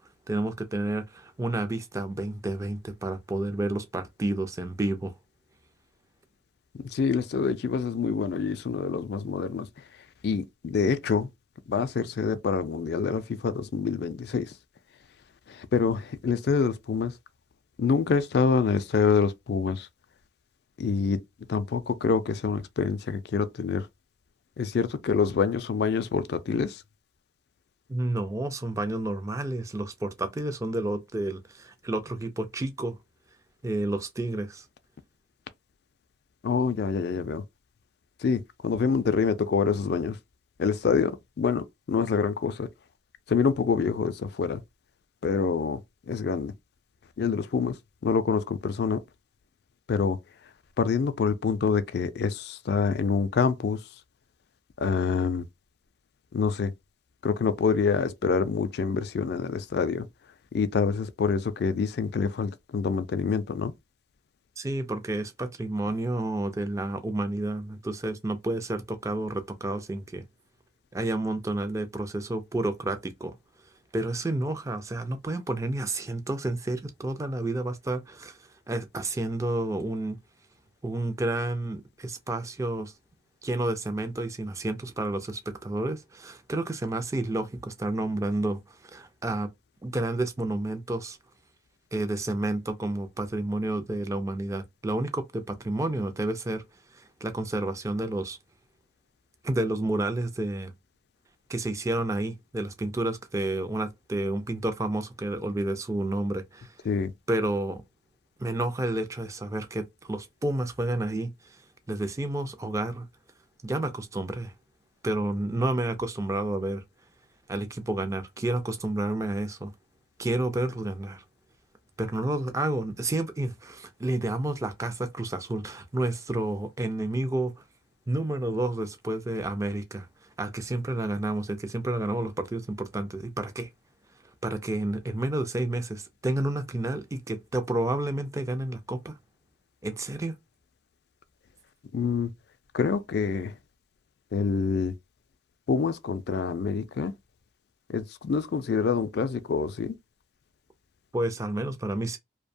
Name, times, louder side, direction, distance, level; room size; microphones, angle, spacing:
voice 1, 0.3-5.1 27.9-33.0 33.6-34.7 64.6-70.2 70.9-73.4 73.9-78.4 78.7-80.2 80.8-82.9 83.4-89.5 89.8-91.2 91.9-96.6 96.9-98.4 99.4-100.7 101.5-106.7 107.3-107.8 108.4-111.6 111.9-113.1 113.6-114.5 115.0-116.8 117.5-119.7 120.2-121.2 122.0-127.5 128.1-130.1 130.4-133.7 134.4-139.1 139.8-140.3 151.1-152.2, right 1 dB, 15° right, 0.4 m, -30 dB
voice 2, 6.8-9.7 10.2-11.3 11.7-14.5 15.5-17.1 17.8-19.9 20.8-21.2 21.5-23.9 24.6-26.8 36.4-37.4 38.2-40.2 40.6-42.7 43.3-44.6 45.2-45.8 46.1-46.5 47.2-47.8 48.0-49.0 49.9-50.2 50.8-53.8 54.8-55.5 56.3-56.7 57.2-60.1 60.5-63.7 106.9-107.1 141.9-142.3 142.7-143.5 144.3-144.9 145.7-147.1 147.9-149.9, left 5 dB, 55° left, 0.3 m, -26 dB
2.6 x 2.2 x 2.5 m
head